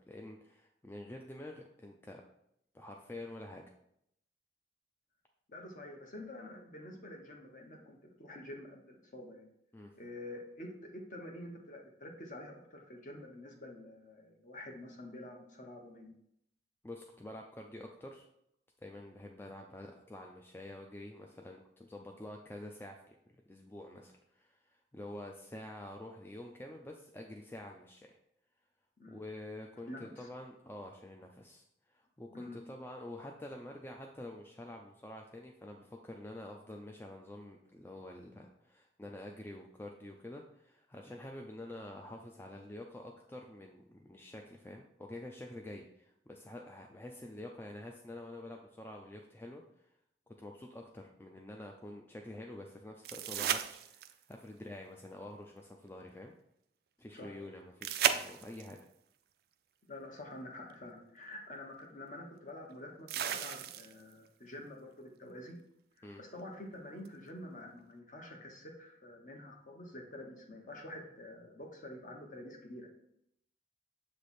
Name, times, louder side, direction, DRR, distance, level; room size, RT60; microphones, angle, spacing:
voice 1, 0.0-2.2 2.7-3.6 9.7-9.9 16.8-18.2 18.8-23.1 23.5-28.2 29.1-49.9 50.3-56.3 57.0-58.8 66.0-66.2, left 1 dB, 10° left, 1 dB, 0.4 m, -48 dB
voice 2, 5.5-9.5 9.9-16.1 29.0-29.2 29.9-30.3 32.3-32.6 57.1-57.3 59.9-65.6 66.0-72.9, left 1 dB, 45° left, 1 dB, 1.0 m, -48 dB
sound 1, 53.0-54.3 57.8-58.8 60.7-60.8 63.1-64.1 67.0-67.1, right 9 dB, 55° right, 0.4 m, -34 dB
7.0 x 3.3 x 4.2 m, 0.76 s
head